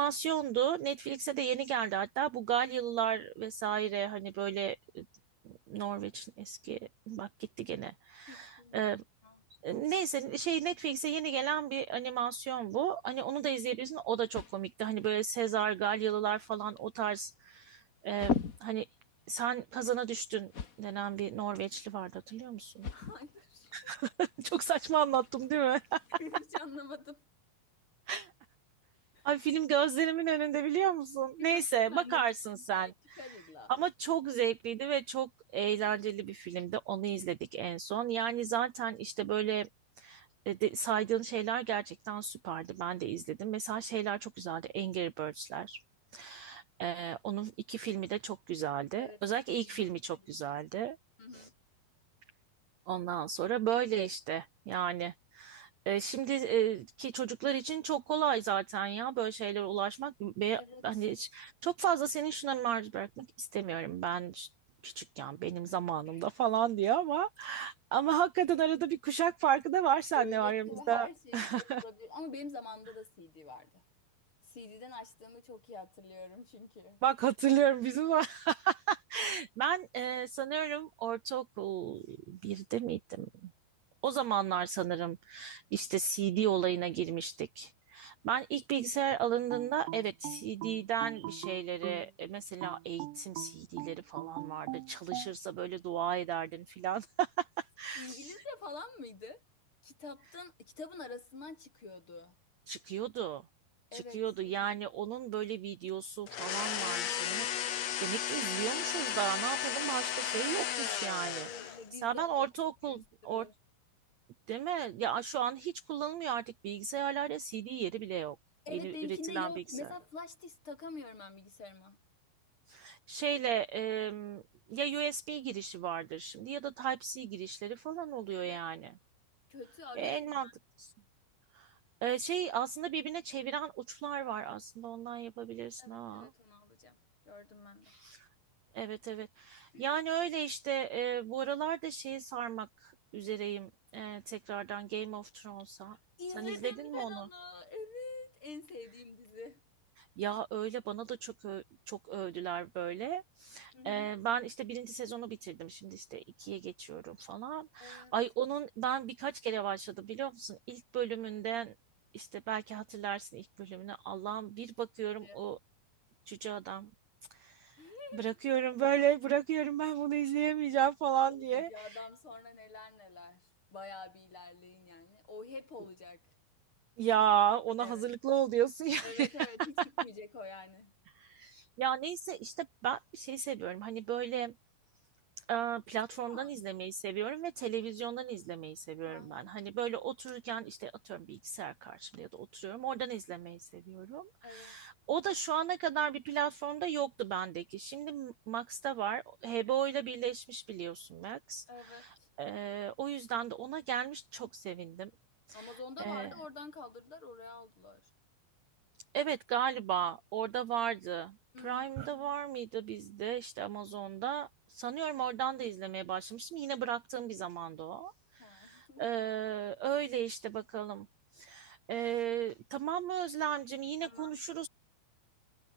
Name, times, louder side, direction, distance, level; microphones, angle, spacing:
voice 1, 0.0-5.1 5.5-6.8 7.1-7.3 7.6-9.0 9.6-18.9 19.3-20.5 20.8-22.9 23.7-26.2 28.1-28.3 29.3-33.4 33.7-39.7 40.0-45.8 46.1-51.0 51.3-51.5 52.9-64.5 64.8-71.1 71.3-71.8 77.0-83.5 84.0-98.4 102.7-103.4 103.9-113.5 114.5-118.4 118.7-119.8 122.7-124.4 124.7-128.9 130.0-130.5 130.8-130.9 131.6-131.7 132.0-136.3 137.9-138.3 138.7-146.0 146.4-147.3 150.0-161.7 162.1-165.6 166.3-166.9 167.4-167.8 168.1-172.0 177.0-179.3 181.2-184.5 185.5-205.1 205.5-206.3 209.1-221.1 221.4-224.7, right 10 dB, 70° right, 1.7 m, -34 dB
voice 2, 8.3-9.0 9.2-9.4 22.9-23.7 26.2-27.2 29.2-29.3 31.4-32.2 32.7-33.7 49.0-49.2 49.6-49.9 50.1-50.2 50.8-50.9 51.2-51.5 60.6-61.0 66.1-66.2 70.1-73.8 74.5-77.0 97.9-99.4 99.8-102.3 103.9-104.2 111.3-112.5 112.8-113.5 118.7-122.0 128.3-128.6 129.5-130.5 135.8-137.0 137.3-137.8 139.7-139.9 146.2-149.6 153.7-154.1 157.8-158.1 165.2-165.4 167.8-168.2 171.3-173.4 173.7-176.2 177.8-178.0 179.0-179.7 180.0-180.9 186.2-186.6 189.1-189.5 194.4-194.8 201.7-202.3 205.5-208.0 211.5-211.9 218.4-219.1 224.0-224.4, left 3 dB, 35° left, 5.0 m, -47 dB
sound 1, 13.0-26.4, left 6 dB, 90° left, 0.7 m, -44 dB
sound 2, 89.5-92.1 92.6-95.3, right 19 dB, 85° right, 1.9 m, -41 dB
Empty blender, 106.3-111.9, left 11 dB, 60° left, 2.1 m, -34 dB
omnidirectional pair, 4.4 m